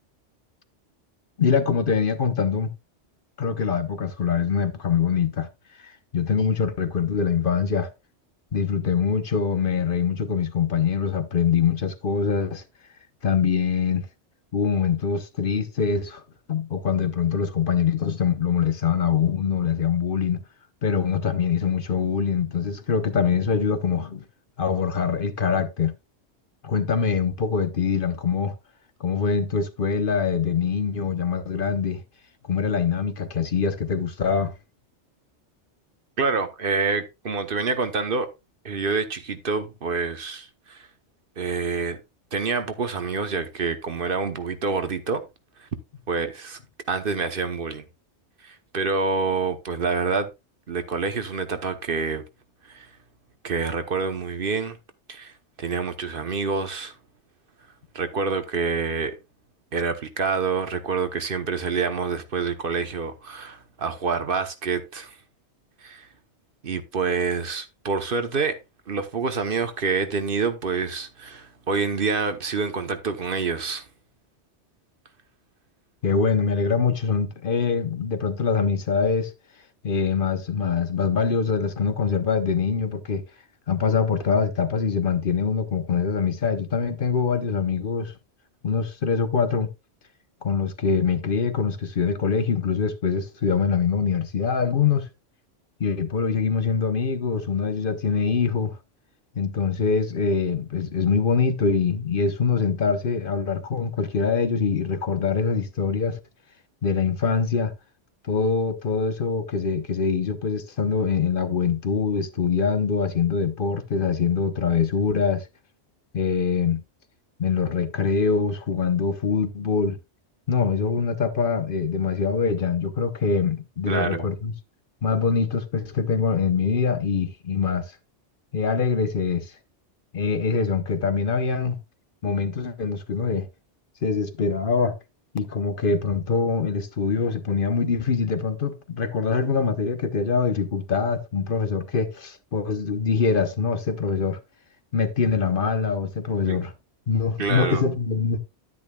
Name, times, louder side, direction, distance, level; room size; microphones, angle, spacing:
voice 1, 1.4-2.7 3.4-5.5 5.8-7.9 8.5-12.6 13.2-14.1 14.5-16.2 16.5-20.4 20.8-24.3 24.6-25.9 26.6-28.5 29.0-32.0 32.4-34.5 76.0-79.3 79.8-83.2 83.7-88.1 88.6-89.7 90.4-95.1 95.8-98.8 99.3-106.2 106.8-107.7 108.2-115.5 116.1-116.8 117.4-120.0 120.5-124.5 125.0-127.9 128.5-129.5 130.1-131.8 132.2-133.5 134.0-135.0 135.3-144.4 144.9-146.7 147.1-148.4, left 5 dB, 50° left, 1.0 m, -24 dB
voice 2, 36.2-38.3 38.6-40.9 41.4-42.0 42.3-45.2 45.6-45.7 46.1-46.6 46.9-47.8 48.4-50.3 50.7-52.2 52.7-52.9 53.4-54.8 55.1-56.9 57.9-59.2 59.7-65.2 65.8-66.1 66.6-68.6 68.9-73.8 123.9-124.3 146.4-146.6 147.4-147.8, right 4 dB, 55° right, 1.1 m, -27 dB
10.5 x 9.7 x 2.3 m
omnidirectional pair, 1.2 m